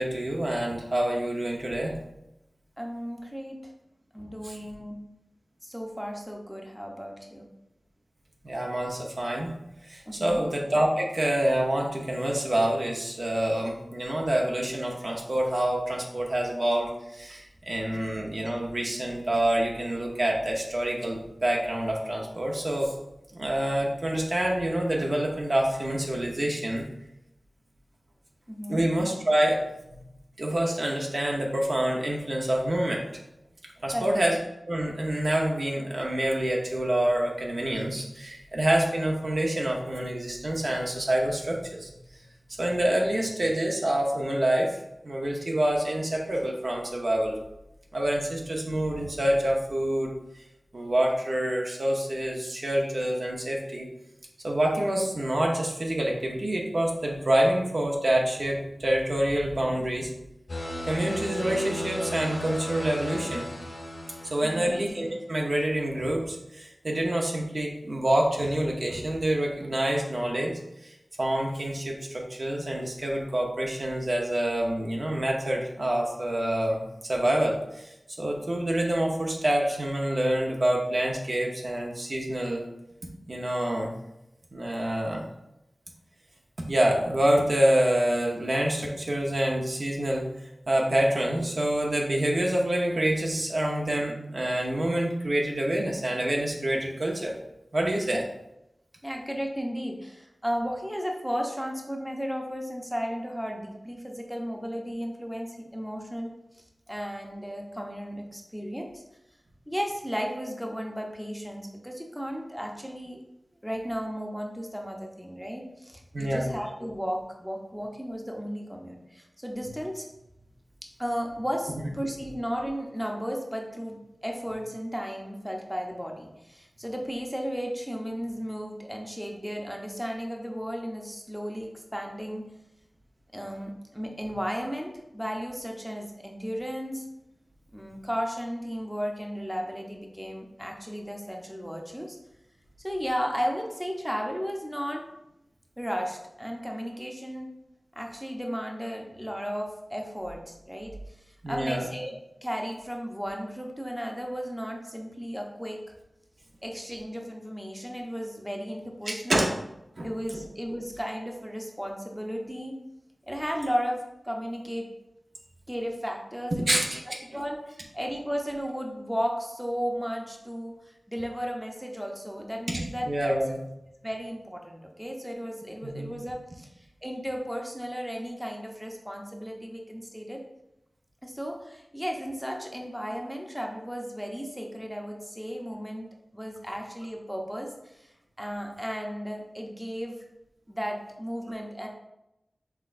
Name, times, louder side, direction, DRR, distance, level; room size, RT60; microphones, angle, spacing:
voice 1, 0.0-1.9 4.4-4.5 8.4-9.5 9.8-22.9 23.3-26.8 28.7-29.6 30.4-33.1 33.8-34.4 34.7-41.9 42.6-44.8 45.0-47.4 47.9-50.1 50.7-53.9 54.4-60.1 60.8-63.5 64.3-70.5 70.8-77.9 78.2-82.6 83.3-83.9 84.5-85.2 86.7-90.3 90.7-97.4 97.7-98.2 116.1-116.5 151.4-151.9 159.1-159.5 160.0-160.1 166.7-167.0 172.7-173.6 175.8-176.1, right 1 dB, 60° right, -1 dB, 0.8 m, -27 dB
voice 2, 2.8-3.7 4.1-5.0 5.6-7.5 10.1-10.5 28.5-28.8 33.9-34.1 64.4-64.8 98.1-98.2 99.0-106.3 106.9-109.0 109.7-113.2 113.6-120.1 121.0-132.5 133.3-137.0 137.7-142.2 142.8-145.0 145.8-147.5 148.0-150.9 151.5-155.8 156.6-159.4 160.0-162.8 163.2-164.9 165.7-166.8 167.3-173.3 174.0-176.7 177.0-180.4 181.2-188.1 188.4-190.2 190.7-191.9, equal, 5° right, 1 dB, 0.7 m, -34 dB
sound 1, 60.5-64.9, left 1 dB, 75° left, 1.6 m, -36 dB
5.8 x 3.3 x 2.5 m, 0.87 s
wide cardioid pair, 50°, 0 cm